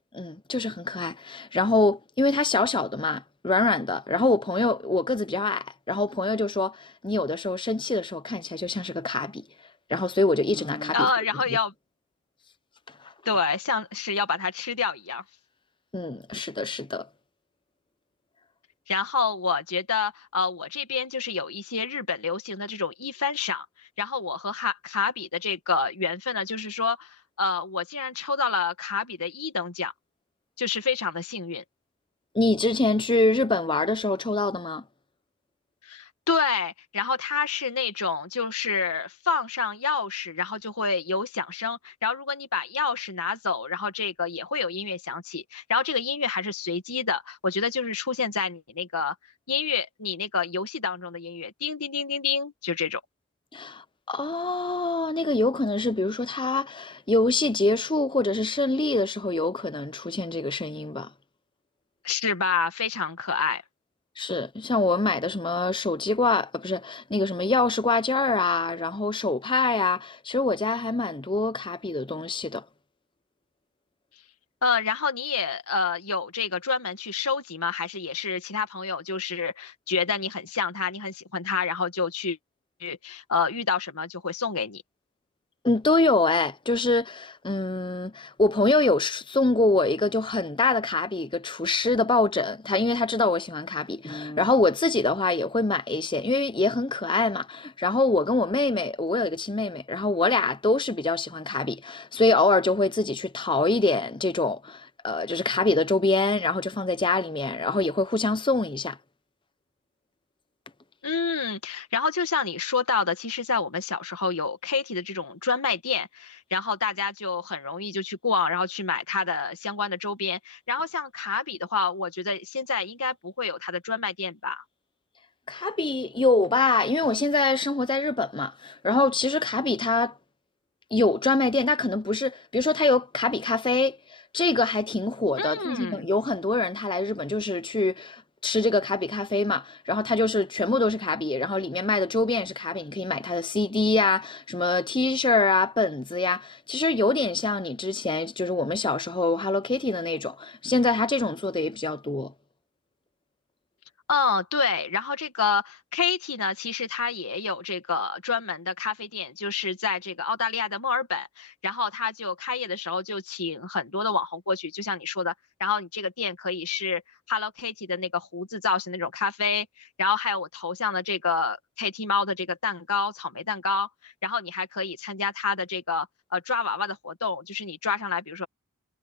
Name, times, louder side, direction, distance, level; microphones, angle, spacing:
voice 1, 0.1-9.4 9.9-11.1 13.0-13.1 15.9-17.1 32.3-34.8 53.5-61.1 64.2-72.6 85.6-109.0 125.5-130.1 130.9-152.3, left 3 dB, 20° left, 0.7 m, -25 dB
voice 2, 10.9-11.7 13.3-15.2 18.9-23.7 24.0-29.9 30.6-31.6 35.8-49.2 49.5-53.0 62.0-63.6 74.6-82.4 82.8-84.8 111.0-124.6 135.4-136.1 154.1-165.3 165.6-167.0 167.3-176.1 176.3-178.5, left 5 dB, 90° left, 1.9 m, -28 dB
head